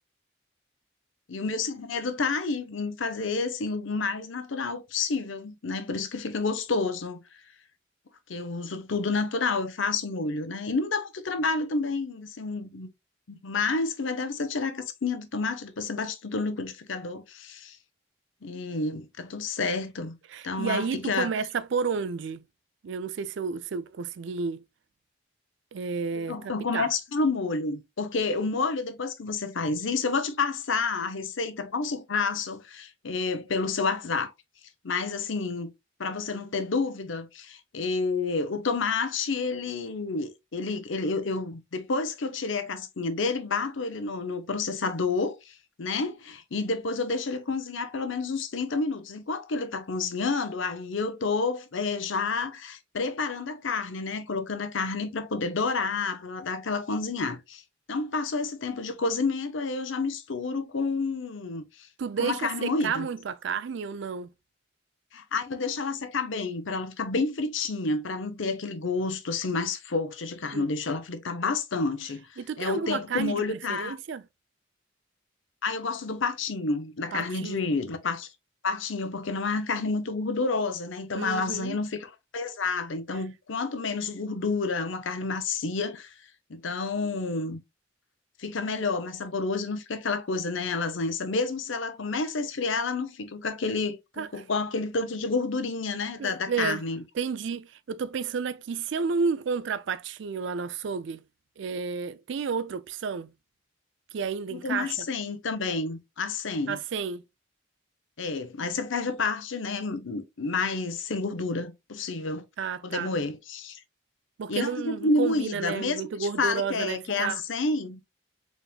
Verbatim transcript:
E o meu segredo tá aí, em fazer assim o mais natural possível, né? Por isso que fica gostoso, porque eu uso tudo natural, eu faço molho, né? E não dá muito trabalho também, assim, um- mais que vai dar você tirar a casquinha do tomate, depois você bate tudo no liquidificador e tá tudo certo. Então E ela aí tu fica. começa por onde? Eu não sei se eu, se eu consegui é, Eu, eu captar. começo pelo molho, porque o molho, depois que você faz isso, eu vou te passar a receita passo a passo, eh, pelo seu WhatsApp. Mas, assim, para você não ter dúvida, eh, o tomate, ele, ele, ele eu, eu- depois que eu tirei a casquinha dele, bato ele no, no processador, né? E depois eu deixo ele cozinhar pelo menos uns trinta minutos. Enquanto que ele está cozinhando, aí eu tô, eh, já preparando a carne, né? Colocando a carne para poder dourar, para dar aquela cozinhada. Então, passou esse tempo de cozimento, aí eu já misturo com, Tu com a deixa carne secar moída. muito a carne ou não? Aí eu deixo ela secar bem, para ela ficar bem fritinha, para não ter aquele gosto assim mais forte de carne. Eu Hum. deixo ela fritar bastante. E tu tem É o alguma tempo que o carne de molho tá. preferência? Aí eu gosto do patinho, da carne Patinho. de, da parte patinho, porque não é uma carne muito gordurosa, né? Então a lasanha não Uhum. fica muito pesada. Então, quanto menos gordura, uma carne macia, então fica melhor, mais saboroso, não fica aquela coisa, né? A lasanha, essa- mesmo se ela começa a esfriar, ela não fica com aquele, com, Tá, com aquele tanto de gordurinha, né? Da, da é, carne. entendi. Eu tô pensando aqui, se eu não encontrar patinho lá no açougue, é, tem outra opção que ainda Tem a encaixa? cem também, a A cem. cem. É, aí você perde a parte, né, mais sem gordura possível, Ah, poder tá. moer. E Porque não não, tem não carne combina, moída, né? mesmo Muito que te fale que gordurosa, né? é, que é a Ficar. cem,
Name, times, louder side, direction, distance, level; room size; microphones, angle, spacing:
voice 1, 1.3-7.2 8.3-12.9 13.3-17.8 18.4-20.2 20.4-21.3 26.3-34.3 34.8-35.7 36.0-57.6 57.9-61.6 62.2-63.1 65.1-73.9 75.6-78.3 78.6-86.1 86.5-87.6 88.4-97.0 104.5-106.8 108.2-112.4 112.8-113.8 114.5-118.0, left 4 dB, 75° left, 0.7 m, -29 dB
voice 2, 20.3-22.4 22.8-24.6 25.7-26.9 62.0-64.3 70.5-70.7 72.4-74.2 77.1-77.7 81.1-81.8 94.2-94.4 96.2-96.8 97.1-101.2 101.6-103.3 104.1-104.9 106.7-107.2 112.6-113.1 114.4-117.4, right 5 dB, 65° right, 0.4 m, -31 dB
4.1 x 3.5 x 2.3 m
head